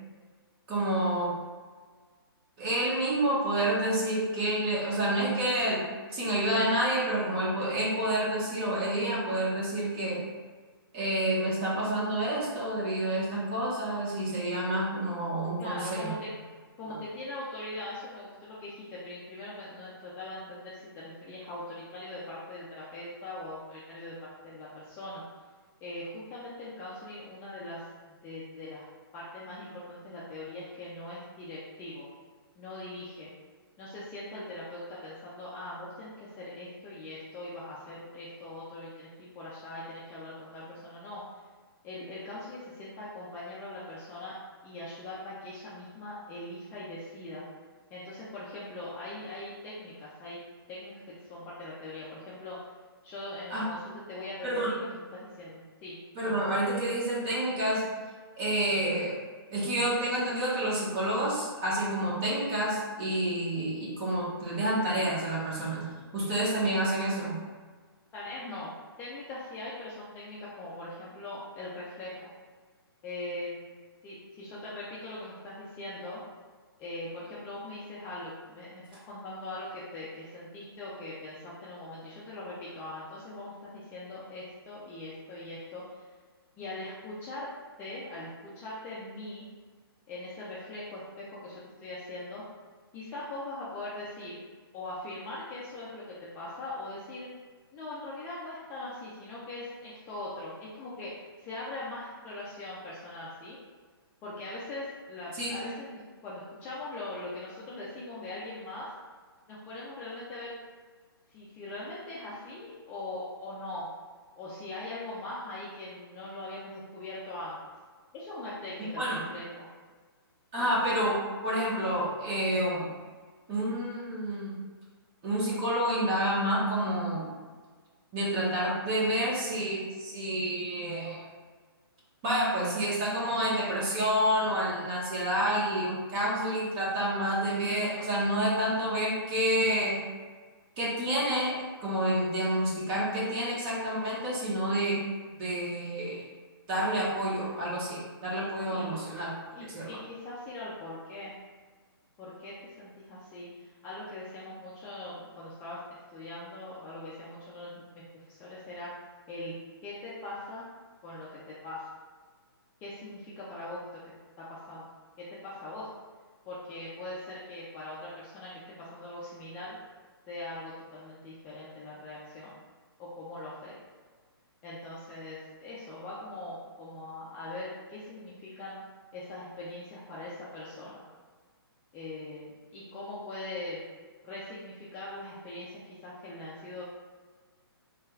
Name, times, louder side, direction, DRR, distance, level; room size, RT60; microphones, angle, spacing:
voice 1, 0.7-1.3 2.6-10.2 10.9-16.1 53.5-53.7 54.4-54.7 56.2-57.9 58.4-59.1 59.5-67.4 105.3-105.5 119.0-119.2 120.5-122.9 123.5-124.6 125.2-127.3 128.1-131.2 132.2-140.0 140.8-141.5 141.8-145.0 145.4-146.2 146.7-149.3 149.6-150.0, right 1 dB, 25° right, -7 dB, 1.0 m, -29 dB
voice 2, 15.6-16.3 16.8-24.2 24.4-25.2 25.8-28.8 29.1-32.1 32.6-33.3 33.8-41.2 41.8-44.3 44.6-47.4 47.9-50.4 50.7-52.6 53.0-55.9 56.2-56.4 68.1-68.7 69.0-72.3 73.0-73.7 74.0-76.2 76.8-86.1 86.6-87.5 87.8-89.5 90.1-92.4 92.9-94.4 94.7-97.3 97.7-103.6 104.2-108.9 109.5-110.6 111.3-113.8 114.4-117.6 118.1-119.6 120.6-120.8 148.6-149.0 149.5-151.3 152.2-158.9 159.3-159.5 159.8-160.7 161.0-161.9 162.8-164.0 164.4-164.9 165.2-165.9 166.5-169.8 170.3-172.6 173.0-173.7 174.6-178.8 179.1-181.0 181.9-183.8 184.2-186.8, left 2 dB, 15° left, -8 dB, 0.3 m, -41 dB
3.2 x 2.2 x 3.1 m, 1.5 s
hypercardioid pair, 150°, 13 cm